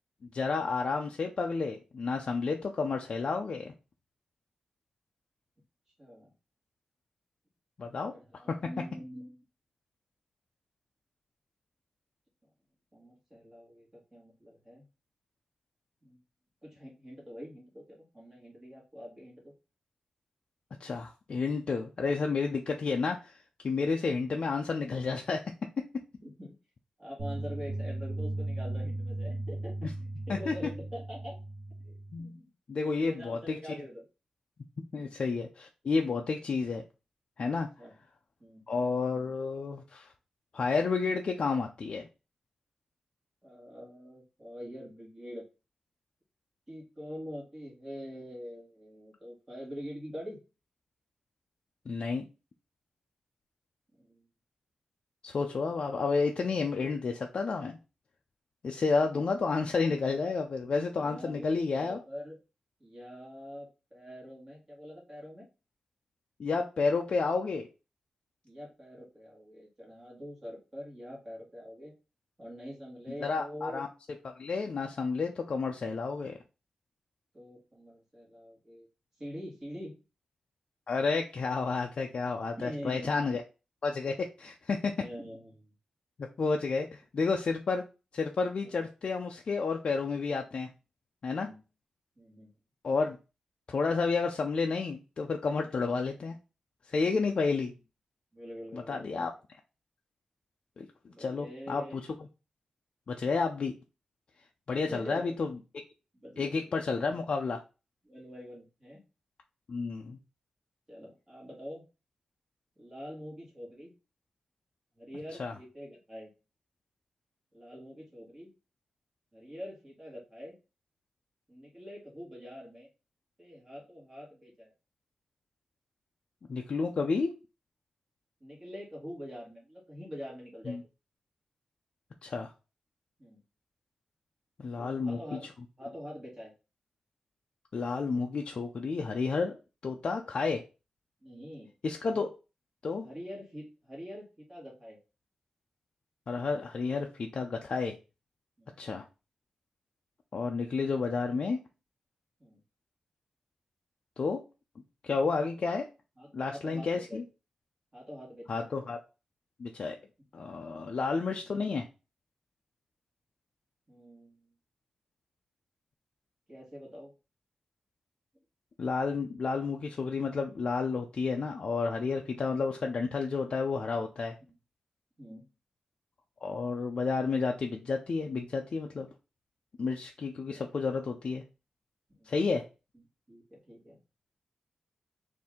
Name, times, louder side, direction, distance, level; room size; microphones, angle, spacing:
voice 1, 0.3-3.7 7.8-8.4 20.8-23.3 23.6-25.4 29.8-29.9 30.3-30.5 32.1-32.4 32.7-33.6 34.9-36.8 37.4-37.7 38.7-40.1 40.5-42.1 51.9-52.3 55.2-57.8 58.6-62.0 66.4-67.7 73.2-73.9 74.2-76.3 80.9-83.4 83.8-84.9 86.4-87.8 88.1-90.7 91.2-91.5 92.8-93.2 93.7-96.4 96.9-97.7 98.7-99.3 100.8-100.9 101.2-102.0 103.1-103.7 104.7-105.5 106.4-107.6 109.7-110.2 115.4-115.5 126.5-127.3 130.7-130.8 132.2-132.5 134.6-135.2 137.7-139.6 139.8-140.6 141.8-142.3 142.8-143.1 146.3-148.0 148.8-149.0 150.3-151.6 154.2-154.4 155.0-155.9 156.3-157.2 158.5-159.0 159.6-160.0 160.3-161.9 168.8-174.3 176.4-179.1 179.8-181.4 182.2-182.6, left 4 dB, 50° left, 0.4 m, -31 dB
voice 2, 6.0-6.3 8.1-9.4 12.9-14.8 16.0-16.2 16.6-19.5 26.2-26.5 27.0-31.4 31.8-32.5 32.8-34.0 34.9-35.1 37.8-38.0 38.4-38.6 43.4-45.4 46.7-50.4 53.9-54.3 61.0-62.4 62.8-65.5 68.4-71.9 72.4-73.8 77.3-78.9 79.2-80.0 82.6-83.2 85.0-85.7 91.3-91.6 92.2-92.5 98.3-99.3 101.1-102.0 104.9-105.4 106.1-106.8 108.0-109.0 110.9-111.8 112.8-113.9 115.0-116.3 117.5-118.5 119.3-120.5 121.5-122.9 123.4-124.7 128.4-130.8 133.2-133.4 134.8-135.5 135.8-136.5 141.2-141.7 143.0-145.0 148.6-148.7 152.4-152.6 156.2-157.2 157.9-158.7 160.6-160.8 163.9-164.4 166.5-167.1 174.4-174.5 175.2-175.4 180.5-180.6 182.2-182.3 183.3-184.0, equal, 25° right, 2.0 m, -45 dB
carla-de-sanctis-Drum delay, 27.2-32.2, right 1 dB, 60° right, 1.2 m, -36 dB
4.2 x 2.6 x 3.6 m
wide cardioid pair, 140°, 2 cm